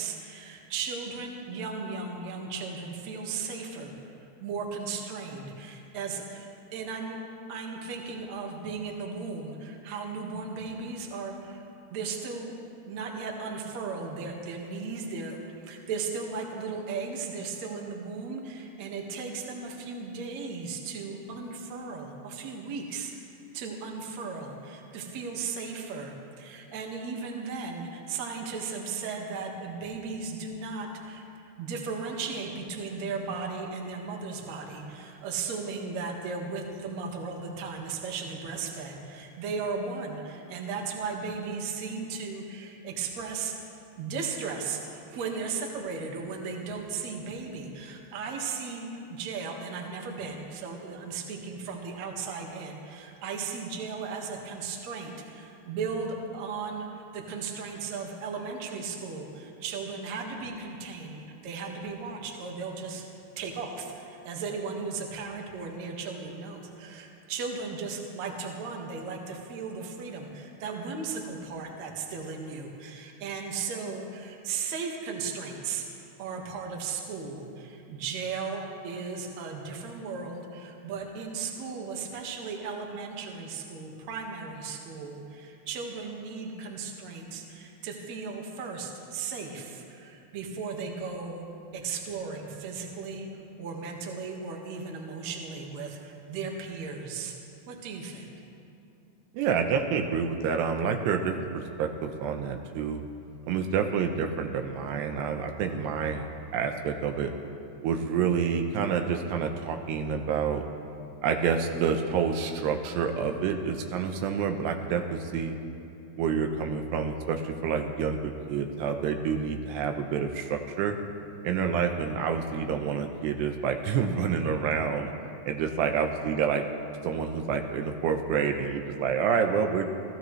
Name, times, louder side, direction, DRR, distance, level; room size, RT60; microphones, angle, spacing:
voice 1, 0.0-3.9 4.4-7.2 7.5-11.6 11.9-12.5 12.9-23.1 23.5-31.2 31.6-43.5 44.0-63.0 63.4-75.8 76.2-91.5 91.7-93.3 93.6-97.3 97.7-98.3, right 4 dB, 55° right, 0 dB, 2.3 m, -36 dB
voice 2, 99.3-101.3 101.8-103.0 103.5-106.3 106.5-107.3 107.8-110.6 111.2-115.6 116.2-121.0 121.4-125.1 125.5-126.6 127.0-129.9, right 6 dB, 80° right, 5 dB, 2.9 m, -28 dB
27.5 x 16.0 x 3.2 m, 2.6 s
omnidirectional pair, 4.8 m